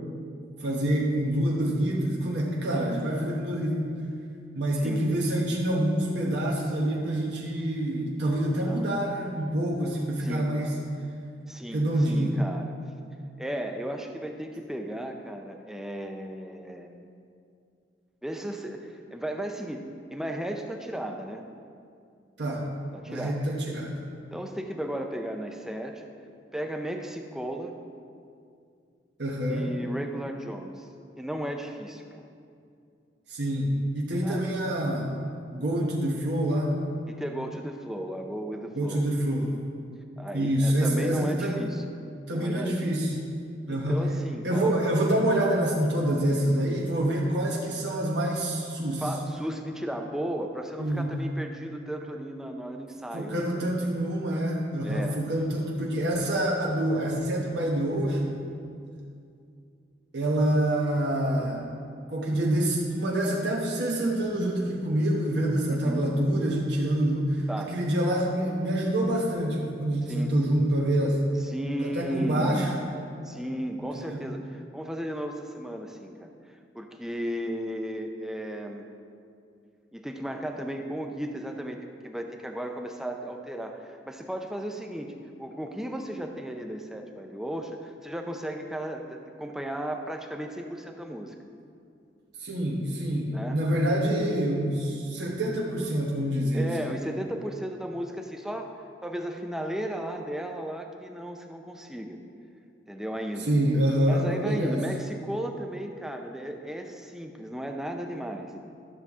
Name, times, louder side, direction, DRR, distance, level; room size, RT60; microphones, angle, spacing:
voice 1, 0.6-4.0 4.5-10.8 11.7-12.3 22.4-22.7 23.1-23.9 29.2-29.7 33.3-35.2 35.5-37.0 38.8-39.6 40.3-41.7 42.3-43.1 43.7-44.0 44.4-49.1 50.8-51.1 53.1-58.4 60.1-61.7 62.1-71.2 71.8-72.7 73.9-74.2 92.4-96.8 103.4-104.8, right 1 dB, 70° right, -3 dB, 1.1 m, -26 dB
voice 2, 8.6-8.9 10.2-10.5 11.5-12.7 13.4-17.1 18.2-19.8 20.1-21.4 22.9-23.4 24.3-26.0 26.5-27.8 29.5-30.9 31.2-32.3 34.2-34.4 37.1-39.2 40.2-41.8 42.3-42.9 43.7-44.8 49.0-53.4 54.8-55.2 65.7-66.1 67.5-67.7 70.1-70.3 71.4-72.8 73.2-76.3 76.7-78.9 79.9-81.8 82.0-85.1 85.4-91.3 93.3-93.6 96.5-98.7 99.0-102.2 102.9-103.5 104.0-108.6, equal, 5° right, 3 dB, 0.5 m, -35 dB
12.5 x 7.0 x 3.6 m, 2.4 s
head